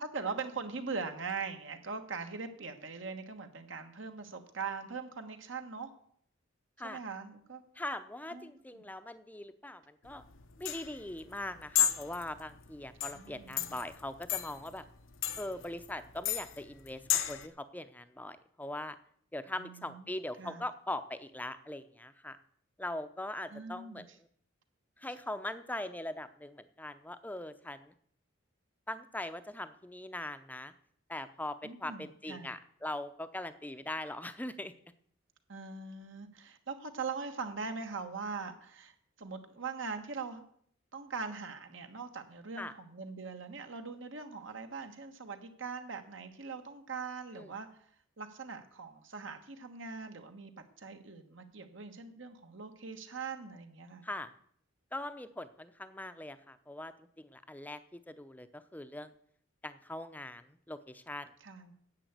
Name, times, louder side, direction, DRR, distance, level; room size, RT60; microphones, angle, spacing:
voice 1, 0.0-5.9 6.8-7.6 8.3-8.8 13.1-13.7 19.5-20.1 20.4-20.6 23.5-24.0 31.6-32.5 35.5-40.5 40.9-47.7 48.2-50.5 50.8-54.1 61.4-61.7, right 4 dB, 65° right, 6 dB, 1.3 m, -41 dB
voice 2, 7.8-10.2 10.6-14.8 15.4-19.0 19.3-22.4 22.8-24.1 25.0-27.9 28.9-30.7 31.1-34.7 42.6-42.7 47.3-47.5 54.0-54.3 54.9-59.1 59.6-61.3, left 1 dB, 10° left, 11 dB, 0.7 m, -41 dB
sound 1, 10.1-17.5, left 10 dB, 75° left, 0.9 m, -34 dB
10.5 x 8.2 x 8.1 m, 0.63 s
head